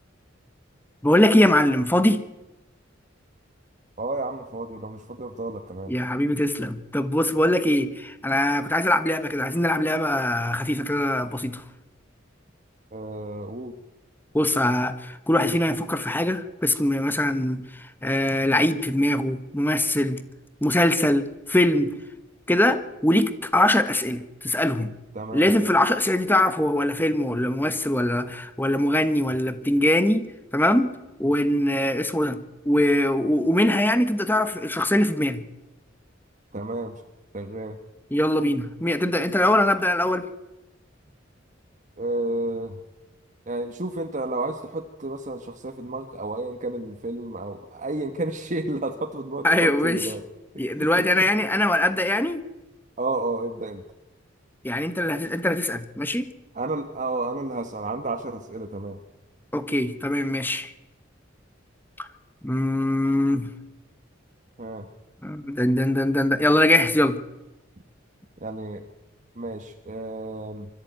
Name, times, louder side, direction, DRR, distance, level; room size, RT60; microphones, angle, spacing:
voice 1, 1.0-2.2 5.9-11.6 14.3-17.6 18.0-20.2 20.6-21.9 22.5-24.9 25.3-30.3 30.5-30.9 31.2-32.4 32.6-35.4 38.1-40.3 49.4-50.1 50.6-52.4 54.6-56.3 59.5-60.7 62.0-62.1 62.4-63.5 65.2-67.2, left 1 dB, 10° left, 11 dB, 1.3 m, -22 dB
voice 2, 4.0-5.9 12.9-13.7 25.1-25.5 36.5-36.9 37.3-37.8 42.0-42.7 43.5-50.2 50.8-50.9 53.0-53.8 56.5-59.0 64.6-64.9 68.4-68.8 69.4-70.7, right 2 dB, 40° right, 3 dB, 1.5 m, -31 dB
24.5 x 14.0 x 9.3 m, 1.0 s
head